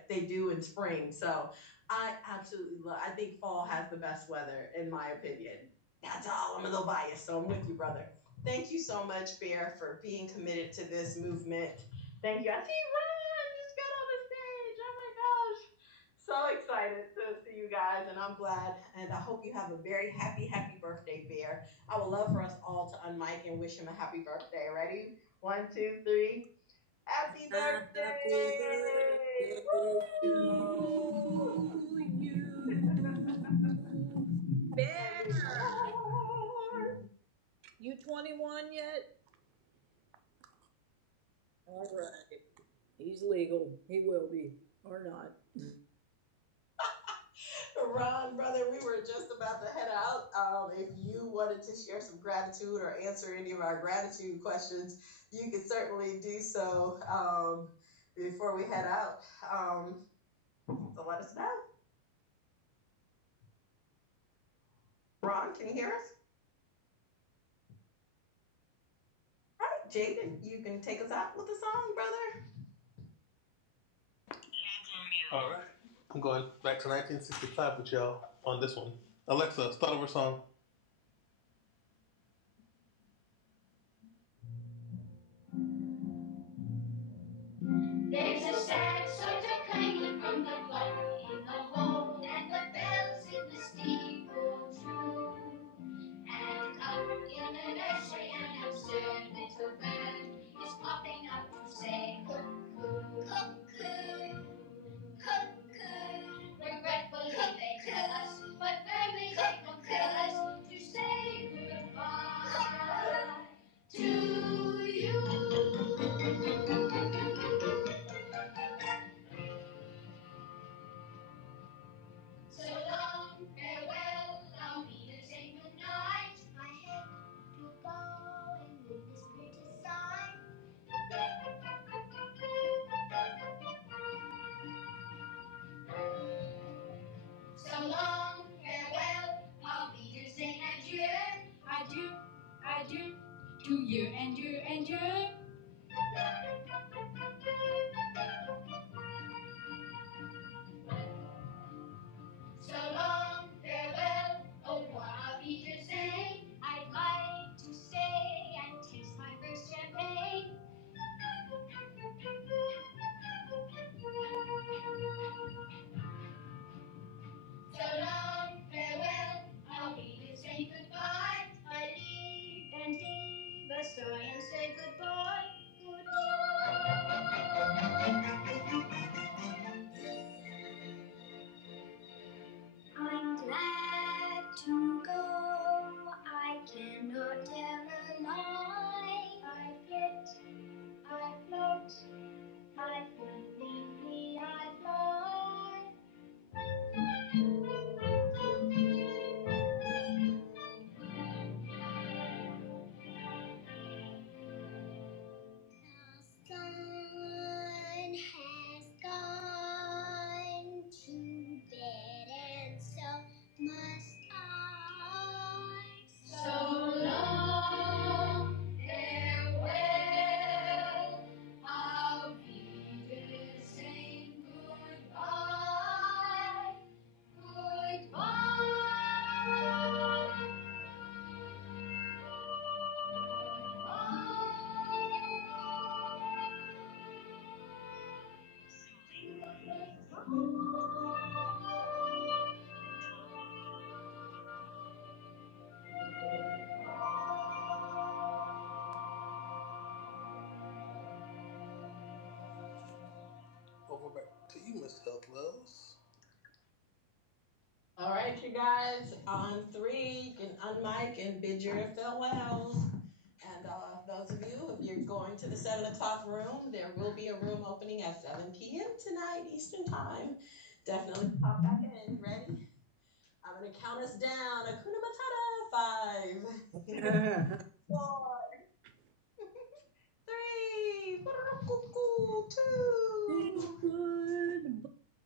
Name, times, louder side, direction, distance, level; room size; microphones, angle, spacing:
voice 1, 0.0-5.7 6.0-8.1 8.4-25.1 25.4-26.4 27.1-37.0 46.8-57.7 58.2-59.9 60.7-61.6 65.2-66.0 69.6-72.6 258.0-263.0 263.4-272.6 273.4-276.6 276.9-277.4 277.9-278.6 279.4-279.6 280.3-283.7, left 4 dB, 55° left, 2.6 m, -36 dB
voice 2, 27.5-34.2 34.8-35.9 37.8-39.1 41.7-42.4 43.0-44.5 44.8-45.8 276.7-277.6 283.3-284.9, right 8 dB, 85° right, 2.4 m, -37 dB
voice 3, 74.5-78.9 79.3-80.4 84.4-256.0, left 8 dB, 80° left, 2.2 m, -38 dB
5.7 x 4.1 x 5.1 m
omnidirectional pair, 4.1 m